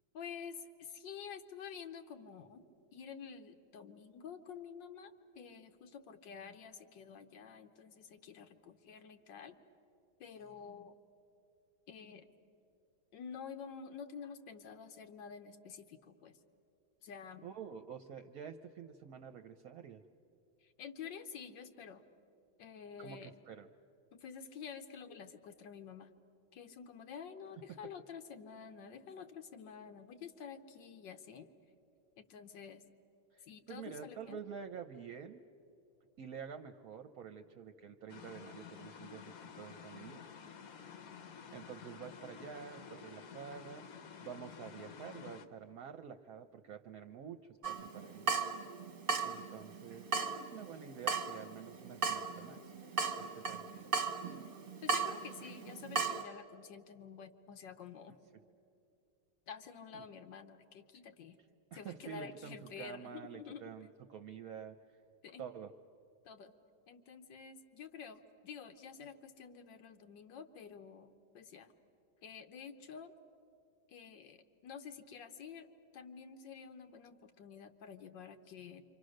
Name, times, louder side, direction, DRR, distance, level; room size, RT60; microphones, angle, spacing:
voice 1, 0.1-2.6 2.9-9.6 10.2-10.9 11.9-12.3 13.1-16.3 17.0-17.5 20.6-22.0 22.6-23.4 24.1-26.1 26.5-31.5 32.2-32.8 33.4-34.4 54.8-58.1 59.5-61.4 61.7-63.6 65.2-65.5 66.3-66.5 66.9-71.7 72.2-73.1 73.9-75.7 75.9-78.8, left 6 dB, 80° left, 7 dB, 1.7 m, -49 dB
voice 2, 17.4-20.0 23.0-23.7 27.7-27.9 33.3-35.4 36.2-40.2 41.5-48.4 49.2-52.7 53.1-53.9 59.9-60.0 61.7-65.0 65.4-65.7, right 7 dB, 60° right, 8 dB, 1.1 m, -49 dB
sound 1, 38.1-45.5, left 7 dB, 55° left, 1.3 m, -51 dB
Water tap faucet / Drip, 47.6-56.2, right 5 dB, 35° right, 1.2 m, -37 dB
27.5 x 25.5 x 6.5 m, 2.7 s
omnidirectional pair, 2.0 m